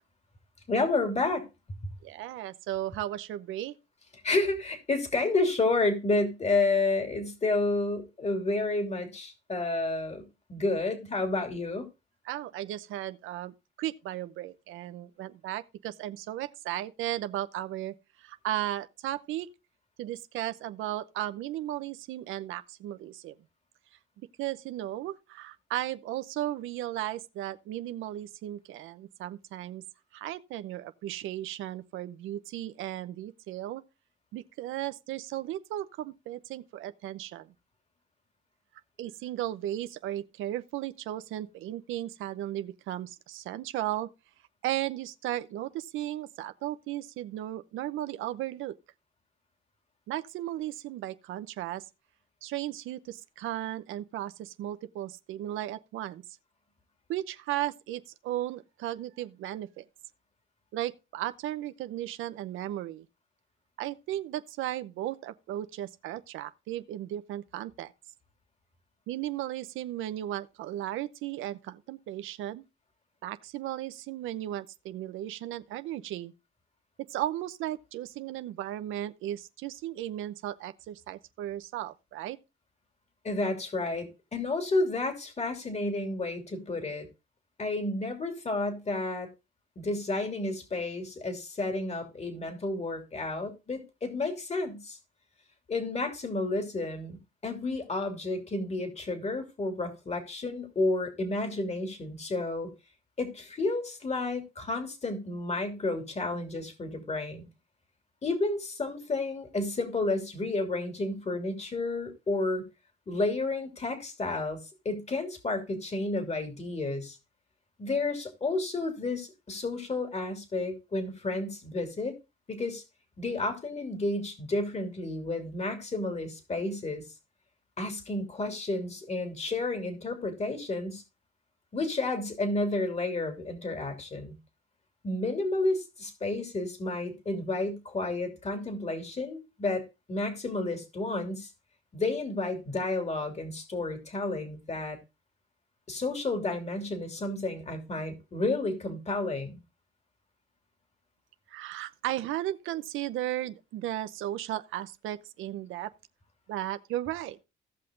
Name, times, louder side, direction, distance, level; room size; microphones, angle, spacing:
voice 1, 0.7-1.5 4.2-10.2 10.5-11.9 83.2-87.1 87.6-89.3 89.8-95.0 95.7-102.7 103.2-107.5 108.2-112.6 113.1-117.2 117.8-122.1 122.5-122.8 123.2-127.1 127.8-131.0 131.7-134.4 135.0-141.5 141.9-145.0 145.9-149.6, left 2 dB, 35° left, 3.0 m, -31 dB
voice 2, 2.0-3.7 12.2-19.5 20.0-23.4 24.4-29.8 30.1-33.8 34.3-37.5 39.0-44.1 44.6-48.7 50.1-51.8 52.4-56.2 57.1-59.8 60.7-63.1 63.8-67.9 69.1-72.6 73.2-76.3 77.1-82.4 151.5-155.9 156.5-157.4, right 13 dB, 90° right, 0.8 m, -35 dB
16.0 x 5.8 x 3.8 m
cardioid pair, 90°, 20 cm